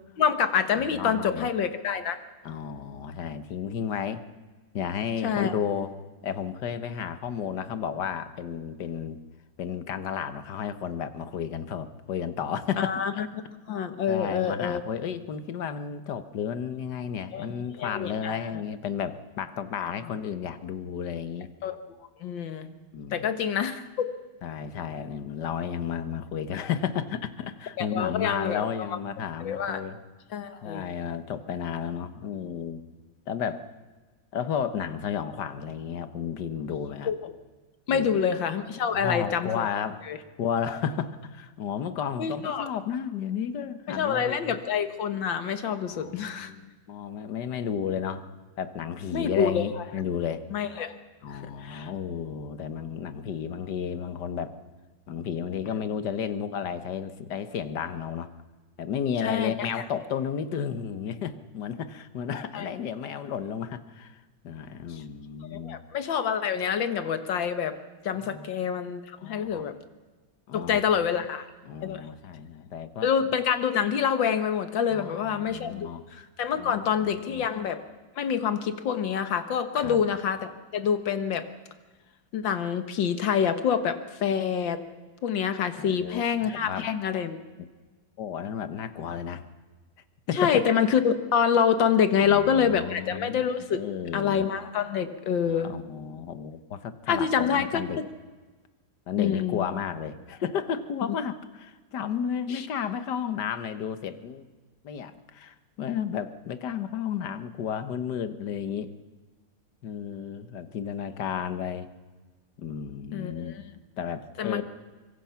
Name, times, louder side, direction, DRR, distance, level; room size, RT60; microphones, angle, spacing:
voice 1, 0.2-2.2 5.2-5.5 12.8-13.3 13.7-14.8 17.3-17.5 17.8-18.6 21.6-21.8 22.2-22.7 23.1-24.1 27.8-28.7 29.4-29.8 30.3-30.9 37.1-37.2 37.9-39.7 40.1-40.2 42.2-42.7 43.9-46.5 49.1-49.7 50.5-50.9 51.6-51.9 59.2-59.5 62.6-62.7 65.5-67.7 68.0-69.7 70.5-71.5 71.8-72.0 73.0-77.8 78.2-81.5 82.3-84.8 85.2-87.4 90.4-93.8 94.1-95.7 97.1-98.1 99.2-99.7 102.5-102.7 113.1-113.6 114.4-114.6, left 7 dB, 85° left, 10 dB, 2.1 m, -26 dB
voice 2, 0.8-1.5 2.4-4.2 4.7-5.9 6.2-9.2 9.6-13.2 14.1-21.5 22.9-23.4 24.4-30.0 30.6-32.9 33.3-33.6 34.3-37.1 37.9-38.2 38.9-40.0 40.4-44.6 45.9-48.3 48.6-50.4 51.2-54.5 55.1-58.3 58.8-65.8 68.2-68.5 69.2-69.7 70.5-71.2 71.7-73.1 74.9-76.0 76.6-77.5 79.8-80.0 85.8-86.2 86.5-86.9 88.2-89.5 90.3-90.6 92.2-93.4 93.7-94.5 95.5-98.0 99.1-104.5 104.8-108.9 109.8-111.9 112.6-113.6 114.0-114.6, left 8 dB, 65° left, 12 dB, 1.7 m, -33 dB
24.5 x 23.5 x 5.8 m, 1.3 s
omnidirectional pair, 2.0 m